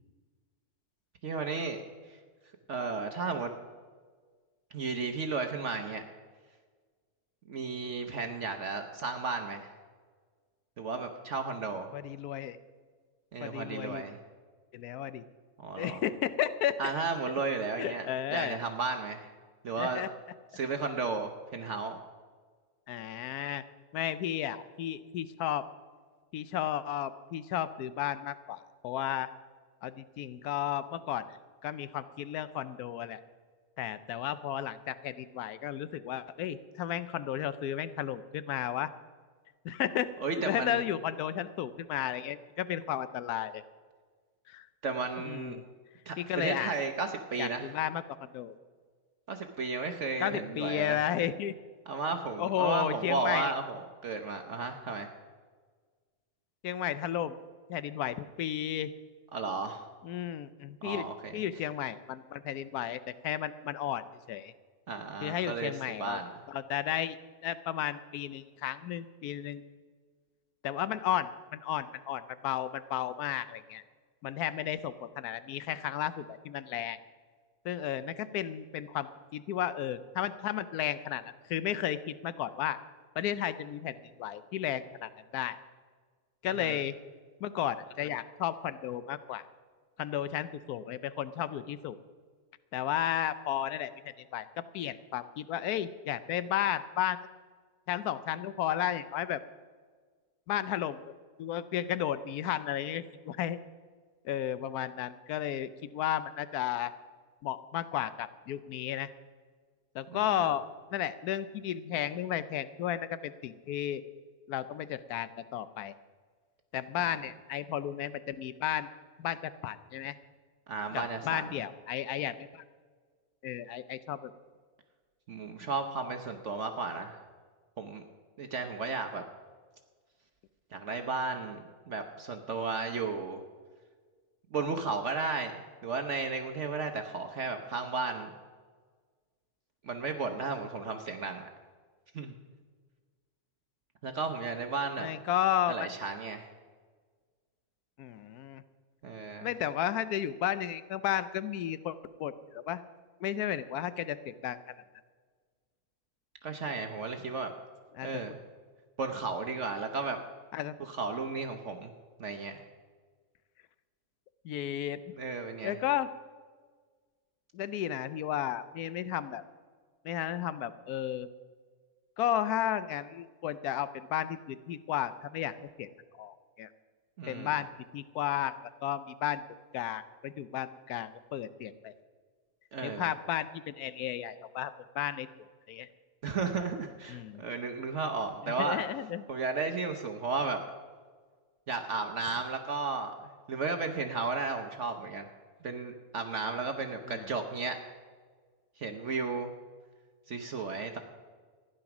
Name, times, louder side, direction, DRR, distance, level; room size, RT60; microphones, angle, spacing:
voice 1, 1.2-2.2 2.7-3.5 4.7-6.0 7.5-9.7 10.8-11.9 13.3-14.2 15.6-16.0 16.8-19.3 19.6-20.0 20.5-22.0 40.2-40.8 44.8-45.6 46.1-47.7 49.3-51.0 51.9-55.1 59.3-59.9 60.8-61.3 64.9-65.7 66.0-66.3 86.5-86.8 110.1-110.4 117.0-117.1 120.7-121.4 125.3-127.2 127.8-128.0 128.4-129.2 130.7-133.4 134.5-138.3 139.8-141.5 142.1-142.3 144.0-145.1 145.7-146.5 149.0-149.5 156.4-157.5 158.0-158.4 159.0-160.2 160.8-161.9 162.2-162.6 165.2-165.7 177.2-177.5 182.7-183.1 186.2-188.8 189.3-190.6 191.7-193.1 193.5-195.3 195.6-197.8 198.8-199.5 200.3-201.0, right 4 dB, 55° right, 6 dB, 1.1 m, -34 dB
voice 2, 11.9-12.6 13.4-14.0 14.7-15.2 15.8-16.9 17.8-18.6 19.8-20.1 22.9-23.6 23.9-25.7 26.3-29.3 29.8-31.4 31.6-33.2 33.8-38.9 39.6-40.1 40.4-43.6 44.5-44.7 45.2-45.6 46.2-46.7 47.4-48.6 50.2-51.5 52.4-53.5 56.6-57.4 57.7-58.9 60.0-61.1 61.3-64.5 65.2-66.2 66.5-67.2 67.4-69.8 70.6-73.8 74.2-77.0 77.6-82.8 83.1-85.6 86.4-87.0 87.4-89.4 90.0-92.0 92.7-94.5 94.7-97.2 97.9-99.4 100.5-101.0 101.4-103.6 104.2-106.9 107.4-109.1 109.9-110.7 110.9-114.0 114.5-115.9 116.7-118.9 119.2-120.2 120.9-122.6 123.4-124.3 145.0-145.9 148.0-148.6 149.4-152.8 153.2-154.8 158.0-158.1 160.5-160.7 164.4-165.0 165.6-166.1 167.5-169.4 170.0-171.3 172.2-176.7 177.3-177.7 177.9-178.6 178.8-179.4 179.7-181.9 182.8-185.9 187.1-187.4 188.4-189.2 197.0-197.3, left 11 dB, 80° left, 14 dB, 1.1 m, -33 dB
15.5 x 10.5 x 6.0 m, 1.5 s
omnidirectional pair, 1.6 m